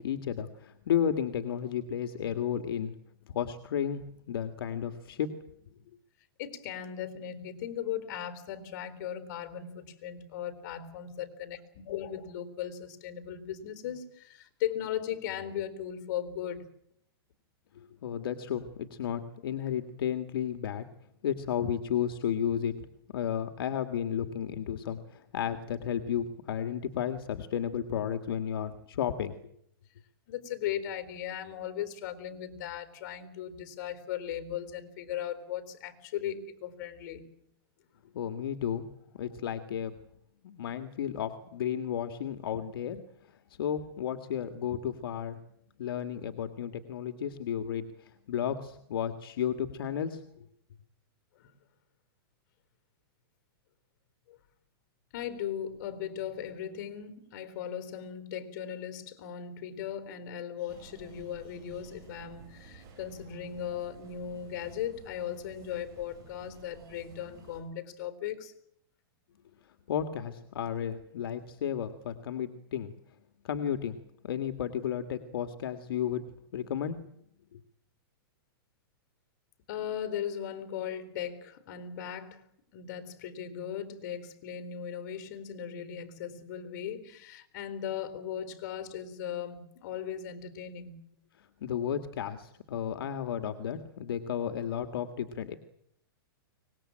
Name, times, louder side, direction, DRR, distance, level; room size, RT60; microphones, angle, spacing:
voice 1, 0.0-2.9 3.3-5.4 17.8-20.9 21.2-22.8 23.1-29.4 38.1-38.9 39.1-40.0 40.4-43.0 43.6-45.4 45.8-50.4 69.9-72.9 73.4-74.0 74.2-76.2 76.5-77.0 77.5-77.6 91.4-95.5, left 9 dB, 70° left, 8 dB, 2.0 m, -33 dB
voice 2, 6.4-16.7 30.3-37.3 51.4-51.5 54.3-54.4 55.1-68.5 79.7-82.5 82.7-91.0, left 9 dB, 45° left, 12 dB, 3.9 m, -38 dB
sound 1, 60.7-67.6, right 4 dB, 25° right, 6.7 m, -53 dB
24.5 x 20.5 x 8.8 m, 0.72 s
hypercardioid pair, 160°, 13 cm